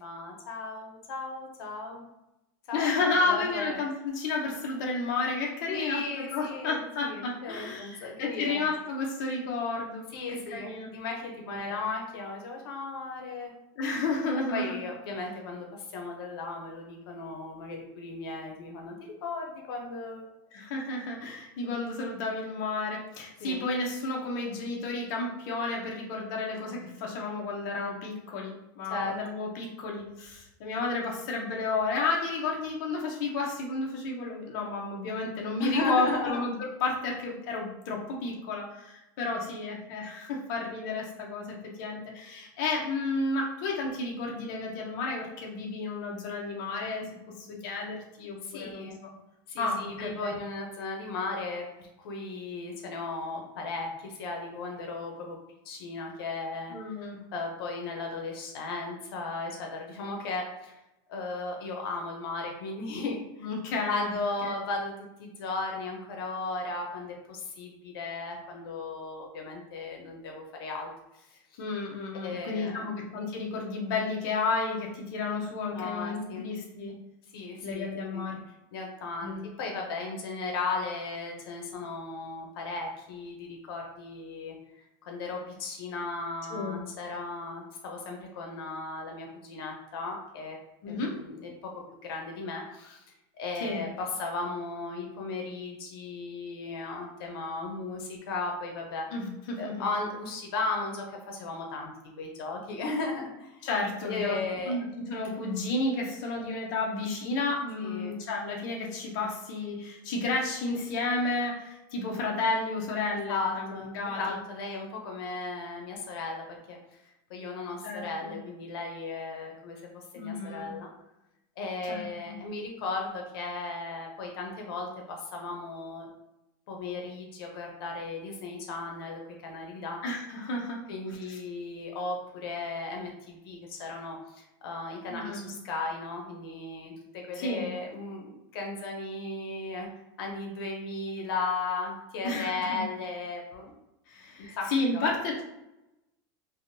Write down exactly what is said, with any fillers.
Ma ciao, ciao, ciao. Ciao Ah, poi viene la davvero. canzoncina per salutare il mare, che carino. Sì, sì, sì, effettivamente un sa E ti è carina. rimasto questo ricordo, Sì, che sì, carino. di me che tipo nella macchina facevo: "Ciao mare". E poi ovviamente quando passiamo da là me lo dicono magari pure i miei, che mi fanno: "Ti ricordi quando" Di quando salutavi il mare. Sì, Sì. poi nessuno come i genitori campione per ricordare le cose che facevamo quando erano piccoli. Ma quando Certo. eravamo piccoli, la mia madre passerebbe le ore: "Ah, ti ricordi quando facevi questo, quando facevi quello?" No mamma, ovviamente non mi ricordo la maggior parte perché ero troppo piccola, però sì, eh, eh, fa ridere 'sta cosa effettivamente. E, mhmm, ma tu hai tanti ricordi legati al mare perché vivi in una zona di mare, se posso chiederti, oppure non Sì, so? sì, Ah, sì, okay, vivo in bene. una zona di mare per cui ce ne ho parecchi, sia di quando ero proprio piccina che, Mh. uhm, poi nell'adolescenza, eccetera. Diciamo che, uhm, io amo il mare, quindi Okay, okay. vado vado tutti i giorni, ancora ora, quando è possibile, quando ovviamente non devo fare altro. Mh, mh, mh. Quindi diciamo Ehm che tanti ricordi belli che hai, che ti tirano su anche nei No, momenti sì. tristi, Sì, sì, legati al sì, mare. ne ho Mh. tanti. Poi vabbè, in generale ce ne sono parecchi di ricordi. Quando ero piccina Sì. c'era stavo sempre con la mia cuginetta che, Mh-mh. ehm, è poco più grande di me, Sì. e passavamo i pomeriggi a tema musica, poi vabbè, ehm, and uscivamo, gioca facevamo tanti di quei giochi. Certo, ovvio. Poi Ehm quando ci sono cugini che sono di un'età vicina, mhmm, Sì. cioè alla fine che ci passi ci cresci insieme, tipo fratelli o sorelle, Esatto, allargati. esatto. Lei è un po' come mia sorella, perché poi io non ho Certo. sorelle, quindi lei è come se fosse mia Mh-mh. sorella. Ehm, Certo. e mi ricordo che poi tante volte passavamo pomeriggi a guardare Disney Channel, quei canali là, quindi oppure M T V che c'erano, uhm, i canali su Mh-mh. Sky, no, quindi tutte Sì. quelle, mhmm, canzoni anni duemila, T R L, boh, un sacco Sì, di in roba. parte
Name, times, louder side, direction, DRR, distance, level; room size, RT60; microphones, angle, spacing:
voice 1, 0.0-2.0 2.7-3.8 5.7-8.7 10.1-13.5 14.5-19.0 19.2-20.3 23.4-23.6 28.9-29.2 35.6-36.4 48.4-48.9 49.5-55.4 55.6-60.8 61.1-63.5 63.9-64.9 65.2-71.3 72.2-72.9 75.7-76.4 77.3-78.3 78.7-84.5 85.0-90.6 90.9-91.7 92.0-93.0 93.3-99.1 99.6-101.9 102.2-103.6 104.0-104.8 107.8-108.1 113.1-113.9 114.2-116.8 117.3-120.9 121.6-126.1 126.7-130.0 130.9-139.9 140.2-143.7 144.6-145.1, left 3 dB, 90° left, 1 dB, 0.7 m, -36 dB
voice 2, 2.7-10.9 11.7-11.9 13.8-14.9 20.5-47.1 47.4-49.1 49.6-50.3 56.7-57.2 63.4-64.1 64.4-64.5 71.6-76.9 77.6-78.4 79.2-79.4 86.5-86.8 90.8-91.1 93.6-93.8 99.1-99.9 103.6-104.4 104.7-114.4 117.8-118.3 120.1-120.7 121.9-122.4 130.0-131.4 135.1-135.5 137.3-137.7 142.2-142.8 144.1-145.4, left 3 dB, 55° left, -1 dB, 0.7 m, -32 dB
3.4 x 2.2 x 2.6 m, 0.91 s
supercardioid pair, 165°, 12 cm